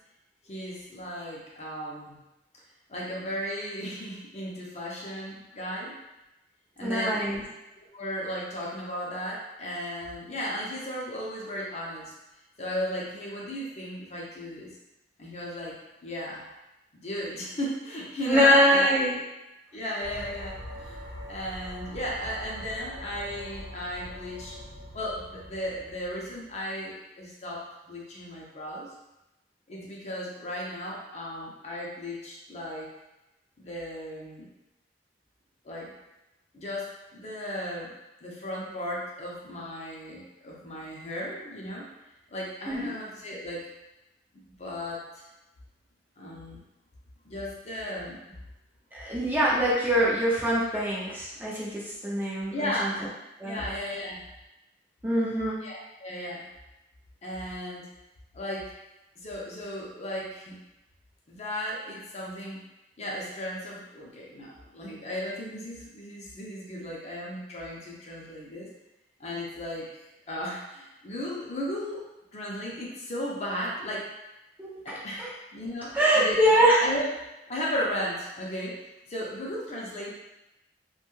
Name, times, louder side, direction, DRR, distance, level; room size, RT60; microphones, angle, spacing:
voice 1, 0.4-2.2 2.9-5.9 6.8-7.4 7.9-12.1 12.6-14.8 15.2-16.5 16.9-19.0 19.7-21.0 21.3-24.6 24.9-28.9 29.7-32.9 33.6-34.5 35.6-35.9 36.5-37.9 38.2-41.9 42.3-43.7 44.6-45.2 46.2-46.6 47.2-48.4 52.5-53.0 53.4-54.2 55.6-56.5 57.2-57.9 58.3-58.7 59.2-60.6 61.3-62.7 63.0-68.7 69.2-72.0 72.3-74.1 74.8-77.1 77.5-78.8 79.1-80.1, equal, 35° left, -4 dB, 0.6 m, -35 dB
voice 2, 6.8-7.4 18.2-19.2 42.7-42.9 48.9-52.9 53.4-53.6 55.0-55.6 74.6-74.7 75.2-75.3 75.9-76.8, equal, 10° right, -7 dB, 0.5 m, -23 dB
sound 1, 20.0-26.6, equal, 65° left, 0.8 m, -43 dB
2.6 x 2.2 x 3.0 m, 0.98 s
head